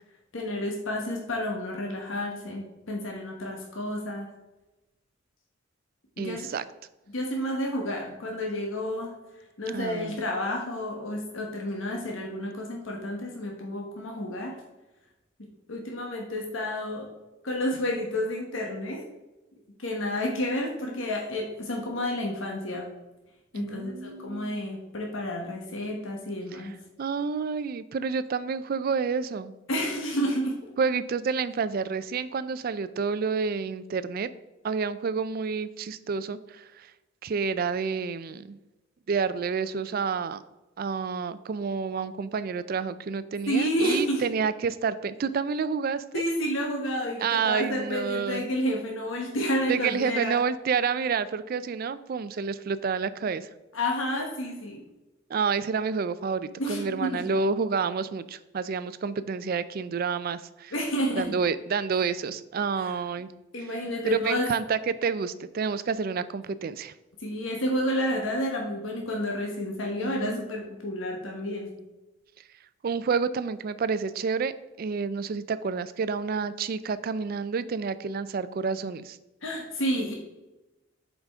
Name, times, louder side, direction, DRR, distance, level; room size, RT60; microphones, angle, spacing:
voice 1, 0.3-4.3 6.2-6.5 7.1-9.1 9.6-14.5 15.7-17.1 17.4-19.0 19.8-22.9 23.5-26.8 29.7-30.6 43.5-44.2 46.1-50.4 53.7-54.8 56.6-57.3 60.7-61.3 63.5-64.5 67.2-71.7 79.4-80.1, equal, 80° left, 0 dB, 1.2 m, -30 dB
voice 2, 6.2-6.6 9.7-10.2 23.5-24.6 26.5-26.7 27.0-29.5 30.8-34.3 34.6-36.9 37.2-38.6 39.1-40.4 40.8-46.2 47.2-48.5 49.7-53.5 55.3-60.7 61.1-63.3 63.6-63.7 64.1-66.9 70.0-70.4 72.8-79.2, right 5 dB, 50° right, 14 dB, 0.3 m, -29 dB
7.4 x 5.1 x 3.5 m, 1.0 s
head